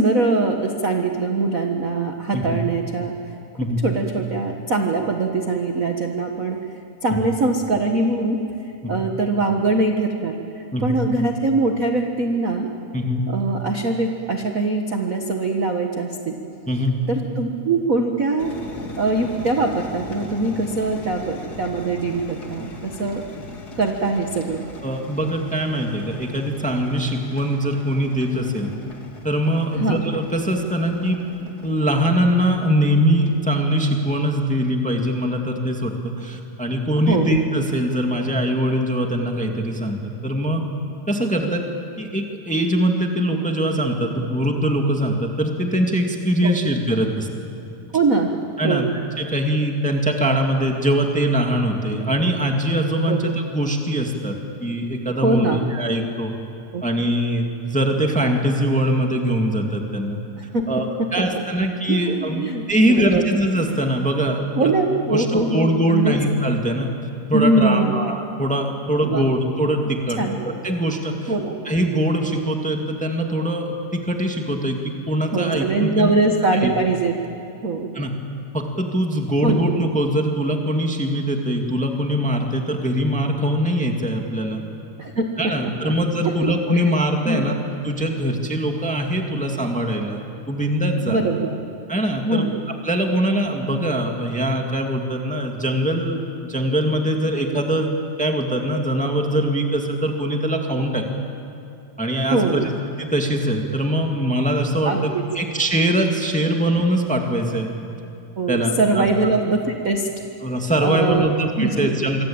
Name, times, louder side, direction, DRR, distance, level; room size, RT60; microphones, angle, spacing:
voice 1, 0.0-3.1 3.8-6.6 7.0-8.4 8.9-12.7 13.3-16.4 17.1-18.5 19.0-23.2 23.8-24.6 29.8-30.0 37.1-37.3 46.4-46.6 47.9-48.3 48.6-48.9 53.1-53.2 55.2-55.6 56.7-56.8 60.5-60.8 61.9-63.3 64.5-66.1 67.3-68.0 69.0-69.3 70.2-70.4 71.3-71.5 75.3-77.1 77.6-77.9 79.4-79.6 85.0-85.5 85.8-85.9 86.2-86.3 86.7-86.8 87.2-87.5 91.0-91.6 92.2-92.5 102.3-102.7 104.8-105.2 108.4-110.1 110.8-111.3 111.6-111.9, right 3 dB, 45° right, 3 dB, 1.0 m, -22 dB
voice 2, 12.9-13.2 16.7-16.9 24.8-28.7 29.2-40.6 41.1-41.6 42.0-47.3 48.6-48.8 49.2-56.3 56.8-60.2 60.7-62.4 62.7-64.7 65.1-66.9 67.3-70.2 70.6-71.3 71.6-74.8 75.1-76.1 76.6-76.7 77.9-78.1 78.5-84.6 85.4-87.5 87.8-91.2 91.9-92.5 92.8-97.9 98.2-101.0 102.0-102.6 103.0-107.7 108.5-109.1 110.4-112.2, right 1 dB, 5° left, 2 dB, 1.4 m, -22 dB
sound 1, 18.4-33.3, left 2 dB, 30° left, 2.7 m, -39 dB
26.0 x 24.5 x 8.8 m, 2.7 s
omnidirectional pair, 3.6 m